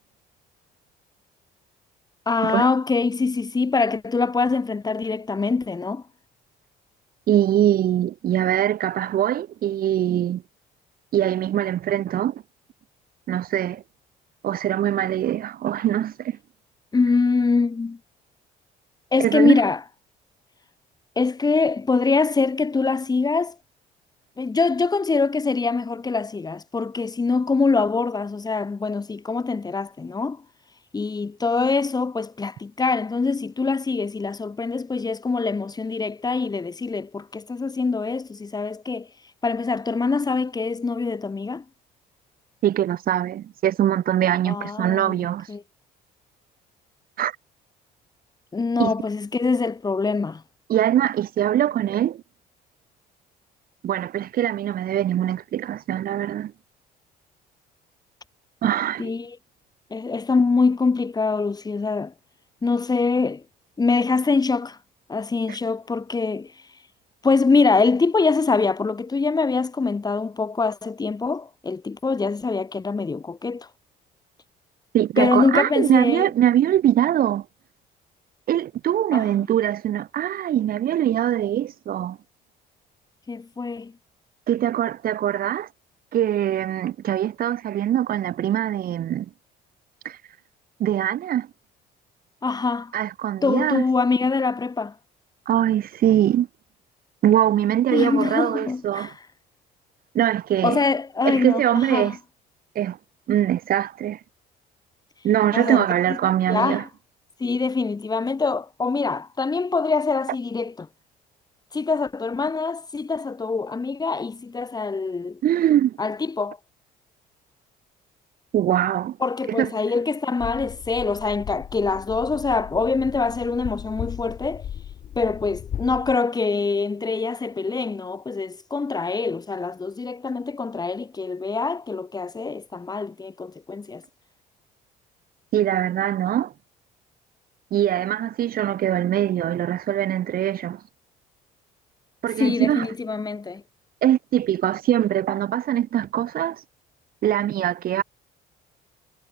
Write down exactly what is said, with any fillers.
Ah, ok, sí, sí, sí, para que tú la puedas enfrentar directamente, ¿no? Y, y a ver, capaz voy y, y ahí mismo le enfrento, no sé, o será muy mala idea, o no sé. Mm, es El que problema es, mira, es que podría ser que tú la sigas. Yo, yo considero que sería mejor que la sigas, porque si no, ¿cómo lo abordas? O sea, bueno, sí, ¿cómo te enteraste, no? Y todo eso, pues platicar. Entonces, si tú la sigues y la sorprendes, pues ya es como la emoción directa y de decirle, ¿por qué estás haciendo esto? Si sabes que, para empezar, ¿tu hermana sabe que es novio de tu amiga? sí que lo sabe, si es un montón de años que son Ah, ok. novios. Y, No, si- pues es que ese es el problema. y Alma, ¿y si hablo con él? Bueno, pero es que él a mí no me debe ninguna explicación, la verdad. Ay, Sí, es- está muy complicado, Lucy. O sea, no sé, me dejaste en shock, así en shock, porque, pues mira, el tipo ya se sabía, por lo que tú ya me habías comentado un poco hace tiempo, el tipo ya se sabía que era medio coqueto, sí, te pero aco- nunca Ay, me había, pensé, me había olvidado. Él tuvo una ah, aventura hace una... Ay, me había olvidado de eso. ¿qué fue? ¿Qué te acor- te acordás? Que, mm, que había estado saliendo con la prima de, mm, de Ana Ajá, a tu, escondidas. tu amiga de la prepa. Ay, sí. Wow, mi mente había borrado No, eso. No, es o que, sea, es ay que ese no, hombre es, ajá. es un desastre. No, O yo tengo sea, que hablar con mi amiga. ya, sí, definitivamente. O, o mira, también podría ser así directo. Citas a tu hermana, citas a tu amiga y citas al, al tipo. Wow. Porque Eso, pues ahí el que está mal es él, o sea, en ca- que las dos, o sea, obviamente va a ser una emoción muy fuerte, pero pues no creo que entre ellas se peleen, ¿no? Pues es contra él, o sea, las dos directamente contra él y que él vea que lo que hace está mal y tiene consecuencias. sí, la verdad, ¿no? Y además así yo no quedo al medio y lo resuelven entre ellos. Porque Sí, encima definitivamente. es típico, siempre cuando pasan estas cosas, la amiga que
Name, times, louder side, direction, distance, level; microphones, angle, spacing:
voice 1, 2.2-6.0 16.9-18.0 19.1-19.8 21.1-23.5 24.4-30.4 30.9-39.1 39.4-41.6 44.4-45.1 45.5-45.6 48.5-50.4 59.0-59.4 59.9-62.1 62.6-63.4 63.8-64.8 65.1-66.5 67.2-73.7 75.2-76.2 79.1-79.2 83.3-83.9 92.4-92.9 93.4-94.9 97.9-99.1 100.6-102.1 105.5-105.8 106.5-106.9 107.4-110.9 111.7-115.4 116.0-116.6 119.2-124.6 125.1-134.0 142.4-143.6, left 4 dB, 25° left, 3.5 m, -24 dB
voice 2, 7.3-10.4 11.1-12.4 13.3-13.8 14.4-16.4 19.2-19.6 42.6-45.5 47.2-47.4 48.8-48.9 50.7-52.2 53.8-56.5 58.6-59.1 65.5-65.6 74.9-77.5 78.5-82.2 84.5-85.7 86.1-89.3 90.0-90.2 90.8-91.5 92.9-93.8 95.5-96.5 97.2-99.1 100.1-100.8 101.2-102.2 102.8-103.0 103.3-104.2 105.2-106.8 115.4-116.0 118.5-119.2 119.5-119.7 135.5-136.5 137.7-140.8 142.2-142.9 144.0-146.6 147.2-148.0, right 11 dB, 60° right, 3.8 m, -22 dB
sound 1, 120.4-126.2, left 10 dB, 55° left, 5.0 m, -36 dB
cardioid pair, 110°, 17 cm